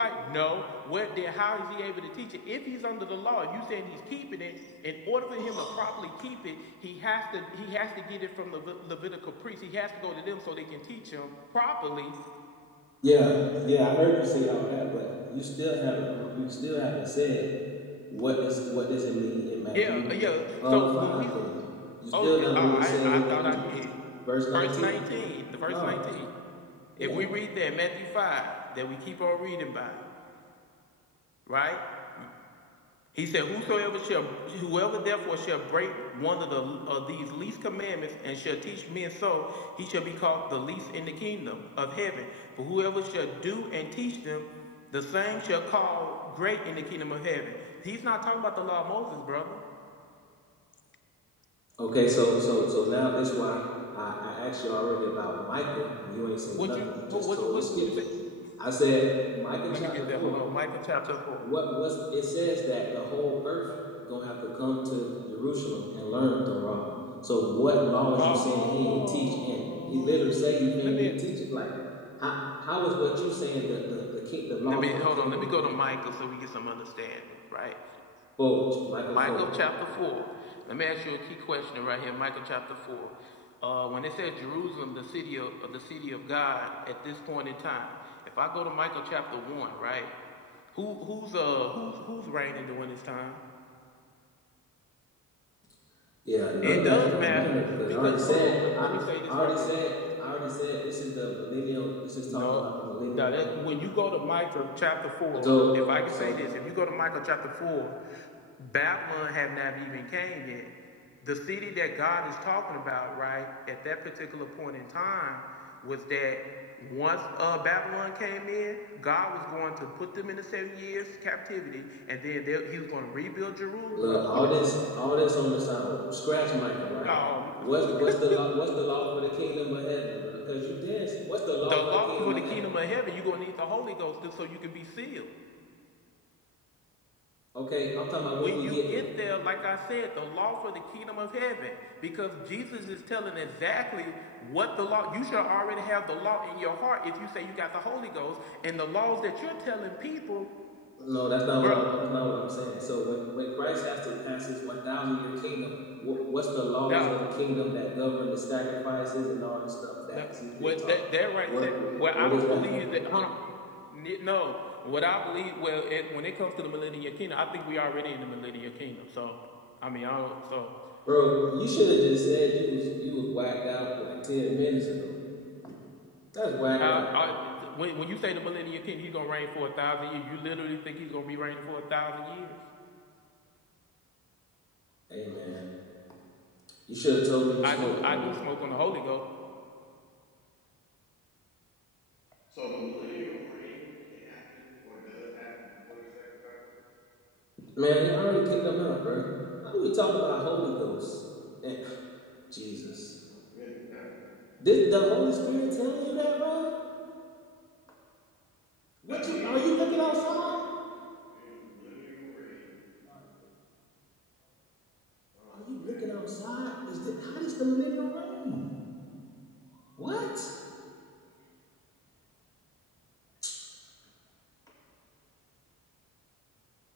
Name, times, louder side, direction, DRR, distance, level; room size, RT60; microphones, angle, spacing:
voice 1, 0.0-4.5 4.8-12.1 19.7-21.3 22.1-23.9 24.5-26.3 27.0-30.0 31.5-31.8 32.2-32.3 33.1-44.5 44.9-47.6 47.8-49.6 56.6-58.0 59.7-61.5 68.2-70.3 70.8-71.1 74.6-77.8 79.1-83.3 83.6-88.0 88.4-90.1 90.7-93.4 96.6-97.6 97.9-99.8 102.3-102.7 103.1-105.5 105.9-108.3 108.6-110.7 111.2-115.4 115.8-116.4 116.8-124.4 127.0-127.5 128.1-128.4 131.7-135.3 138.4-141.8 142.0-150.5 151.6-152.0 156.9-157.1 160.1-163.5 163.9-164.6 164.8-169.4 169.8-170.7 176.8-182.6 187.6-189.2, left 4 dB, 25° left, 9 dB, 0.8 m, -32 dB
voice 2, 13.0-17.5 18.1-20.1 20.6-21.6 22.0-23.6 24.3-24.9 25.7-25.9 27.0-27.2 51.8-53.6 53.9-56.8 57.1-57.9 58.6-60.4 61.4-63.7 64.1-66.9 67.2-69.6 69.9-71.7 72.2-74.9 75.2-75.3 78.4-79.4 96.3-98.9 99.3-99.9 100.2-103.8 105.4-105.7 106.2-106.4 124.0-127.1 127.6-131.8 132.1-132.6 137.5-139.0 151.0-155.7 156.0-160.9 161.5-161.9 162.2-162.6 171.1-175.1 175.6-175.7 176.3-177.1 185.1-185.6 186.9-188.2 197.8-199.3 199.6-201.2 201.6-202.0 202.5-203.2 204.6-206.7 209.0-210.6 213.1-213.2 215.5-218.7 220.0-220.5 223.4-223.5, left 1 dB, 10° left, -3 dB, 2.2 m, -28 dB
voice 3, 192.5-196.6 202.6-204.2 209.1-210.6 211.3-212.7 215.3-216.2, left 1 dB, 85° left, -6 dB, 2.5 m, -43 dB
14.5 x 5.6 x 4.8 m, 2.4 s
hypercardioid pair, 45°, 42 cm